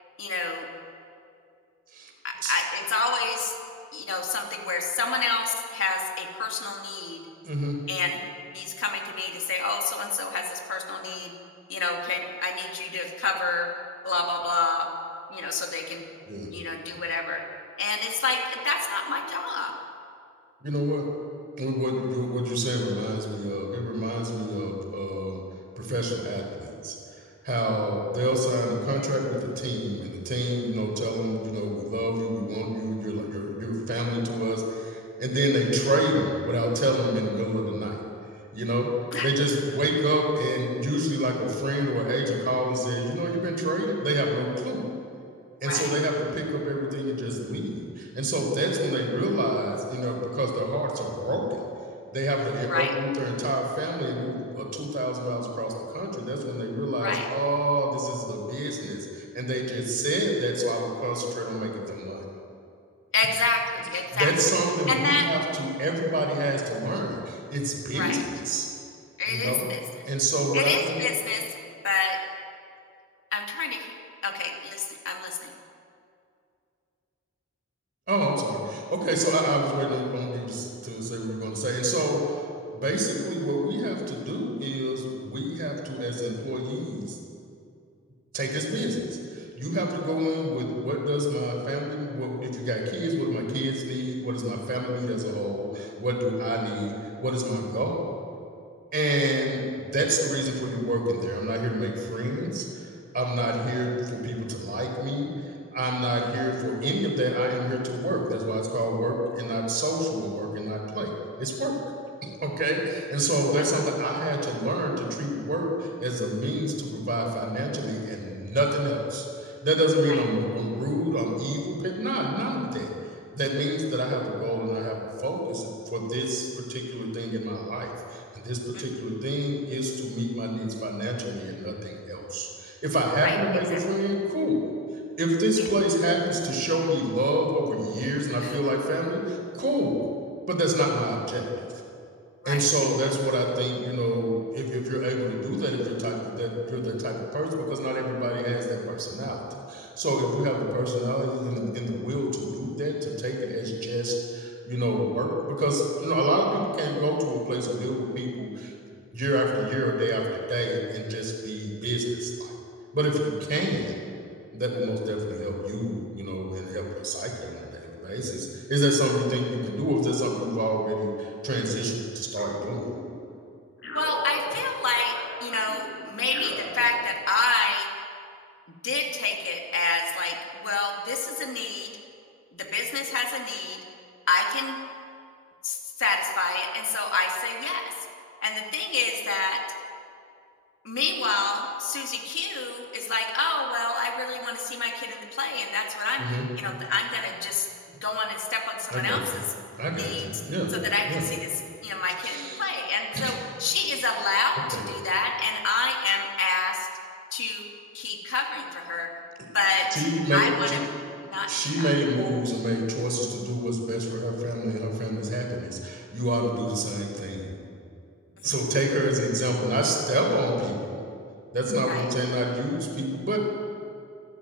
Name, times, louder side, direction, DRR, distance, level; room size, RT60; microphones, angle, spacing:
voice 1, 0.2-0.7 2.2-3.5 3.9-7.3 7.9-8.2 8.5-11.3 11.7-13.7 14.0-14.9 15.3-16.1 16.5-17.4 17.8-19.8 39.1-39.3 45.6-45.9 52.7-52.9 57.0-57.3 63.1-64.3 64.9-65.3 67.9-68.2 69.2-69.8 70.5-71.4 71.8-72.2 73.3-73.9 74.2-75.5 113.6-113.8 128.7-128.9 133.2-133.4 133.7-133.8 138.4-138.6 142.4-142.6 163.6-163.7 173.9-177.9 178.8-181.9 182.5-183.8 184.3-184.8 185.6-187.9 188.4-189.6 190.8-197.6 198.0-199.4 199.9-200.3 200.7-201.5 201.8-206.9 207.3-207.7 207.9-209.1 209.5-209.9 210.3-210.8 211.2-212.0 221.9-222.0, left 4 dB, 75° left, 2 dB, 3.0 m, -28 dB
voice 2, 7.4-7.8 16.3-16.5 20.6-21.1 21.6-25.4 25.8-26.9 27.4-38.0 38.5-38.9 39.2-44.8 45.6-51.7 52.1-62.2 64.1-68.7 69.3-69.7 70.0-71.0 78.1-87.2 88.3-98.1 98.9-111.1 111.4-111.7 112.2-122.9 123.3-134.6 135.2-140.0 140.5-141.7 142.4-158.7 159.1-162.5 162.9-164.0 164.5-172.8 196.2-196.5 198.9-199.2 199.8-200.7 201.1-201.2 202.2-202.6 203.1-203.4 204.5-204.8 209.9-210.8 211.5-217.5 218.4-221.0 221.5-223.4, equal, 45° right, 1 dB, 4.8 m, -28 dB
sound 1, 172.3-173.3 173.8-177.5, equal, 60° left, 6.5 m, -38 dB
28.5 x 13.5 x 9.6 m, 2.4 s
head